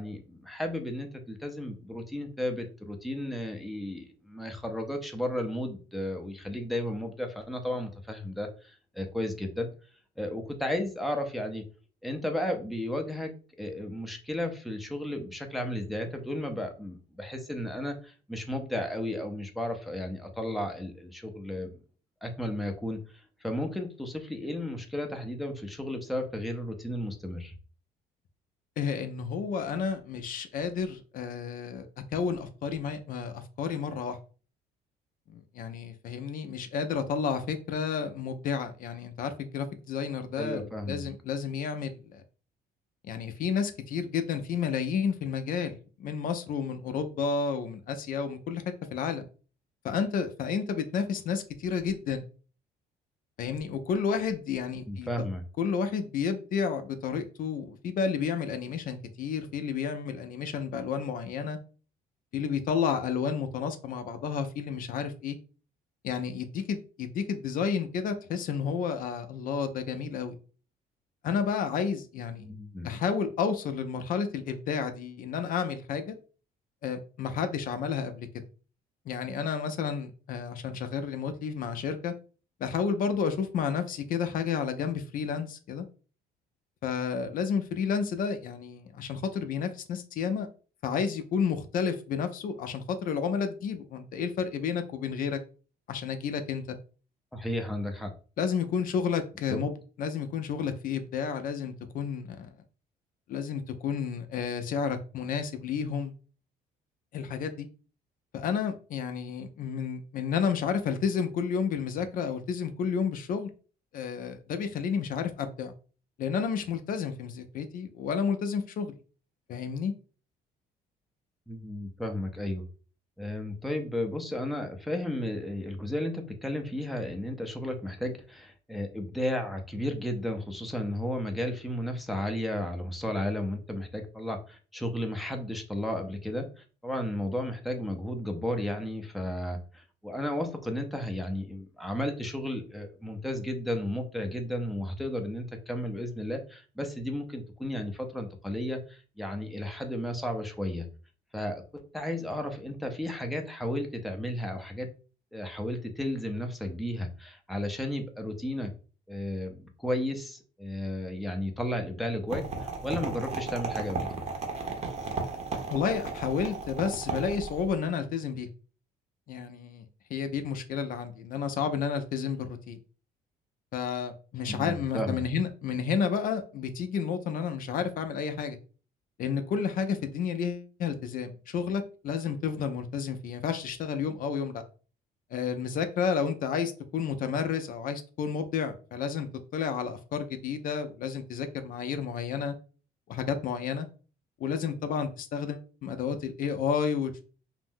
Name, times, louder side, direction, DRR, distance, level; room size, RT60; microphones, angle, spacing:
voice 1, 0.0-9.7 10.2-11.6 12.0-13.3 13.6-21.7 22.2-23.0 23.4-27.5 40.4-41.1 54.9-55.4 72.4-72.9 97.3-98.1 99.5-99.6 121.5-122.6 123.2-150.8 151.3-154.9 155.3-158.7 159.1-164.2 174.5-175.2, left 1 dB, ahead, 3 dB, 0.5 m, -33 dB
voice 2, 28.8-34.2 35.3-42.2 43.1-48.6 48.9-49.2 49.8-52.2 53.4-55.1 55.6-61.6 62.3-65.4 66.0-70.4 71.2-72.5 72.8-76.2 76.8-78.3 79.1-82.1 82.6-85.9 86.8-90.5 90.8-95.4 95.9-96.8 98.4-102.5 103.3-106.1 107.1-107.7 108.3-113.5 113.9-115.7 116.2-119.0 119.5-119.9 165.7-168.5 169.3-172.8 173.7-178.6 179.2-184.6 185.3-192.6 193.1-193.9 194.4-197.2, left 6 dB, 55° left, 8 dB, 0.4 m, -31 dB
sound 1, 162.3-167.7, right 4 dB, 40° right, 0.7 m, -35 dB
2.6 x 2.0 x 3.6 m, 0.37 s
cardioid pair, 110°, 17 cm